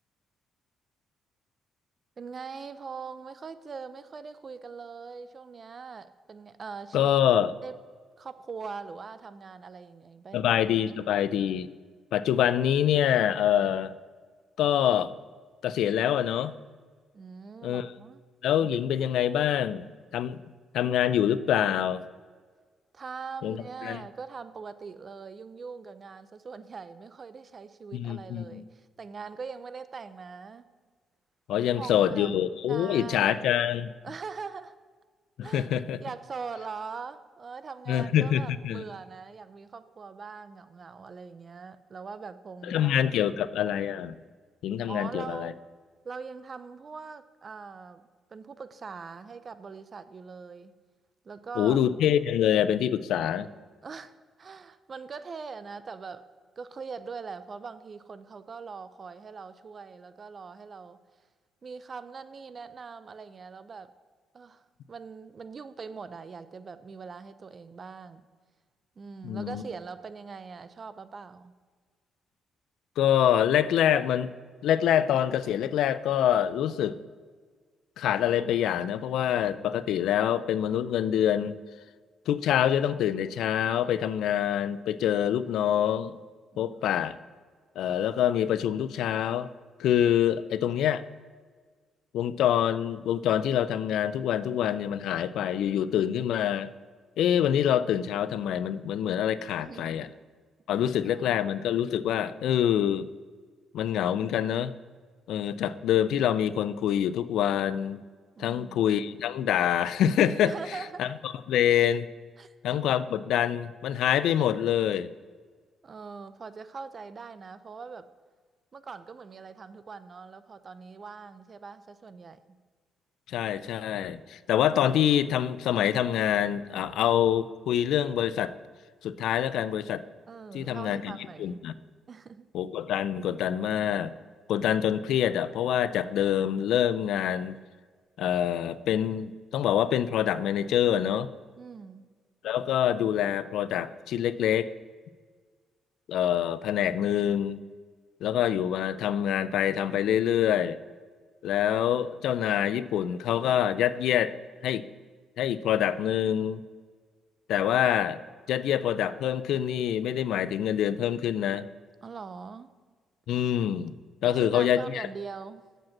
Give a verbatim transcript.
เป็นไงพงษ์ไม่ค่อยเจอไม่ค่อยได้คุยกันเลยช่วงเนี้ยเป็นไงเอ่อชีก็วิตได้ครอบครัวหรือว่าทำงานอะไรอย่างไงไปสบายดีสบายดีปัจจุบันนี้เนี่ยเออก็เกษียณแล้วอะเนาะอืมเออเหรอแล้วหญิงเป็นยังไงบ้างทำทำงานอยู่หรือเปล่าทยังำเนี่ยทำงานก็ทำปกติเลยยุ่งๆกับงานซะส่วนใหญ่ไม่ค่อยได้ใช้ชีอืวิตอะไรเลยมแต่งงานก็ยังไม่ได้แต่งนะอ๋อพี่ยังโสดอยู่พงษ์อะโอ้ใช่ อิจฉาจัง อยากโสดเหรอเออทำงานก็แบบเบื่อนะอยากมีครอบครัวบ้างเหงาๆอะไรอย่างเงี้ยแล้วว่าแบบพงษ์ทำงานเกี่ยวกับอะไรอ่ะหญิงอ๋อทำงานเกี่ยวเรากับอะไรเรายังทำพวกเอ่อเป็นผู้ปรึกษาให้กับบริษัทอยู่เลยแล้วก็ โอ้ดูเท่จังเลยอะเป็นที่ปรึกษา มันก็เท่อะนะแต่แบบก็เครียดด้วยแหละเพราะบางทีคนเขาก็รอคอยให้เราช่วยแล้วก็รอให้เรามีคำนั่นนี่แนะนำอะไรเงี้ยแล้วแบบเออมันมันยุ่งไปหมดอะอยากจะแบบมีเวลาให้ตัวเองบ้างอืมอืแล้วก็เสียณแล้วม เป็นยังไงอะชอบปะเปล่าก็แรกๆมันแรกๆตอนเกษียณแรกๆก็รู้สึกขาดอะไรไปอย่างนะเพราะว่าปกติแล้วเป็นมนุษย์เงินเดือนทุกเช้าจะต้องตื่นแต่เช้าไปทำงานไปเจอลูกน้องพบปะเอ่อแล้วก็มีประชุมทุกเช้าคือไอ้ตรงเนี้ยวงจรวงจรที่เราทำงานทุกวันทุกวันเนี่ยมันหายไปอยู่ๆตื่นขึ้นมาเอ๊ะวันนี้เราตื่นเช้าทำไมมันมันเหมือนอะไรขาดไปอ่ะ ความรู้สึกแรกๆมันก็รู้สึกว่าเออมันเหงาเหมือนกันเนอะเออจากเดิมที่เรามีคนคุยอยู่ทุกวันอืทั้งคุยม ทั้งด่าทั้งคอมเพลนทั้งความกดดันมันหายไปหมดเลยเออพอจะเข้าใจได้นะเพราะว่าแบบเมื่อก่อนก็เหมือนมีอะไรทำทุกวันเนาะแล้วพอตอนนี้ว่างใช่ปะซะส่วนใหญ่ใช่ใช่แต่ว่าตอนที่ทำสมัยทำงานอ่าเอาคุยเรื่องบริษัทสุดท้ายแล้วกันบริษัทเออที่เล่าให้ทำงานที่ญี่ฟังหน่อยดิปุ่นอ่ะ โหกดดันกดดันมากกดดันจนเครียดอ่ะเพราะว่าจากเดิมเริ่มงานเอ่อเป็นต้องบอกว่าเป็น Product Manager อะเนาะอืมแล้วก็ดูแล Product ชิ้นเล็กๆเอ่อแผนกหนึ่งแล้วก็อยู่มาทำงานไปทำไปเรื่อยๆแล้วเจ้านายญี่ปุ่นเขาก็ยัดเยียดให้อีกให้อีก Product หนึ่งแต่ว่ายัดเยียด Product เพิ่มขึ้นนี่ไม่ได้หมายถึงเงินเดือนเพิ่มขึ้นนะ อ๋อเหรออืมก็คือเขาเงินเดือนเพิ่มอยัดเยียดย่างเดียว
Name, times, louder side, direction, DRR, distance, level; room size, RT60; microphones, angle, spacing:
voice 1, 2.2-7.1 7.6-7.7 8.2-10.5 17.1-18.2 22.9-30.7 31.8-32.4 32.7-33.4 34.0-34.7 35.4-35.7 36.0-42.9 43.2-43.4 44.9-45.6 46.0-50.7 51.2-51.8 53.8-56.3 56.6-61.0 61.6-63.9 64.3-68.3 69.0-71.5 86.5-87.2 99.5-100.1 100.7-101.4 108.4-108.9 110.4-111.1 112.4-112.5 115.8-118.1 118.7-122.6 130.3-131.7 132.1-132.5 141.6-142.1 162.0-162.7 164.2-165.6, right 5 dB, 40° right, 14 dB, 0.5 m, -42 dB
voice 2, 6.9-7.5 10.3-11.7 12.1-13.9 14.6-15.1 15.6-16.6 17.6-17.9 18.4-20.4 20.7-22.0 23.4-23.6 23.8-24.0 27.9-28.6 31.5-33.9 35.4-36.0 37.9-38.8 42.6-44.2 44.6-45.5 51.6-53.5 69.2-69.6 73.0-74.3 74.6-77.0 78.0-81.5 82.3-86.1 86.6-87.2 87.8-89.5 89.8-91.0 92.1-96.7 97.2-100.1 100.7-103.1 103.7-104.7 105.3-108.0 108.4-112.1 112.6-115.1 123.3-128.5 129.0-130.0 130.5-131.7 132.5-134.1 134.5-137.6 138.2-141.3 142.4-144.7 146.1-147.6 148.2-150.8 151.4-154.3 154.6-154.8 155.4-156.6 157.5-158.2 158.5-161.7 163.3-163.9 164.2-165.1, left 10 dB, 80° left, 15 dB, 0.3 m, -26 dB
7.6 x 5.1 x 7.1 m, 1.5 s
cardioid pair, 90°, 0 cm